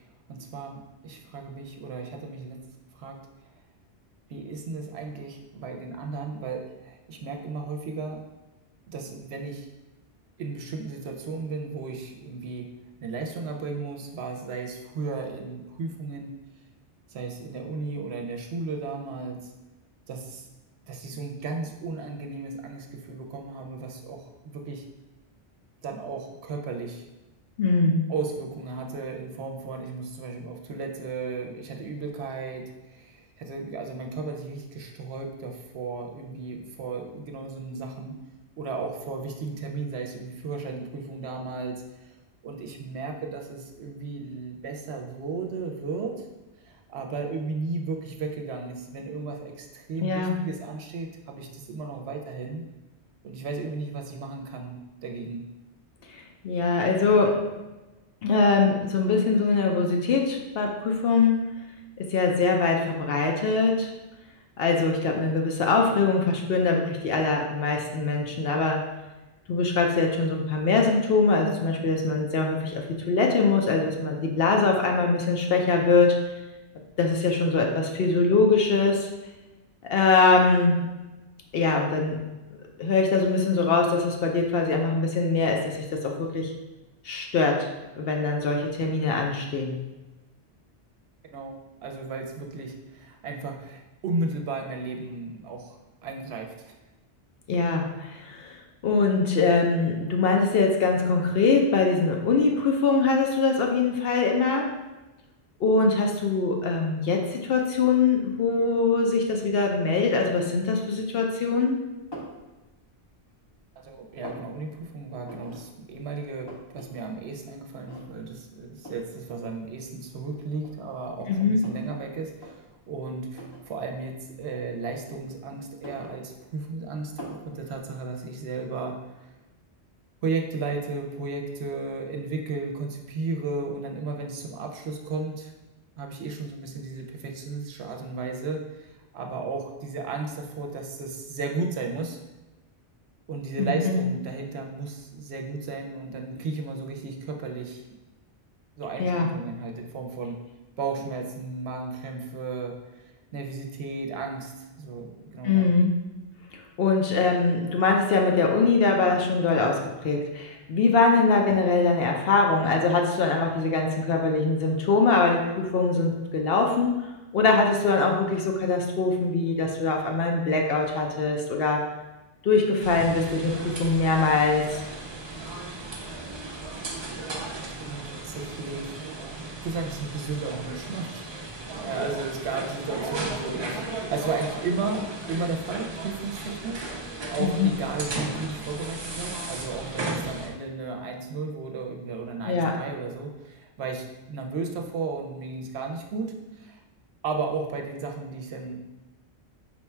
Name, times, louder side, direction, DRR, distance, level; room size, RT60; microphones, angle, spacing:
voice 1, 0.0-2.6 2.9-3.2 4.3-8.2 8.9-9.7 10.4-12.7 13.0-16.3 17.1-19.5 20.1-20.5 20.9-24.8 25.8-27.1 28.1-38.2 38.6-41.8 42.4-46.2 46.6-52.6 53.2-55.4 91.3-96.7 113.8-129.0 130.2-135.5 136.0-142.2 143.3-147.8 148.8-150.4 150.8-155.7 177.1-179.1 179.6-181.2 181.5-196.8 197.2-198.9, right 4 dB, 75° right, 3 dB, 0.8 m, -34 dB
voice 2, 27.6-28.0 50.0-50.3 56.1-57.4 58.2-61.4 62.0-63.9 64.6-68.8 69.5-76.2 77.0-79.1 79.8-80.8 81.5-82.2 82.8-86.5 87.0-87.7 88.0-89.8 97.5-104.7 105.6-111.8 121.3-121.6 143.6-144.0 149.0-149.3 155.4-155.9 156.5-166.9 167.3-171.8 172.4-174.8 187.4-187.7 192.4-192.7, left 4 dB, 65° left, 2 dB, 0.8 m, -23 dB
Setting Coffee Cup Down, 112.1-112.4 113.0-113.6 113.9-114.5 115.2-115.6 116.0-116.1 116.2-116.9 117.2-117.3 117.9-118.3 118.8-119.1 120.0-120.1 120.6-121.9 122.3-122.5 123.3-123.7 124.6-125.3 125.7-126.7 127.2-127.5, equal, 30° left, 0.6 m, -42 dB
sound 1, 172.8-190.5, right 2 dB, 40° right, 0.4 m, -35 dB
4.3 x 2.3 x 4.3 m, 1.1 s
omnidirectional pair, 1.1 m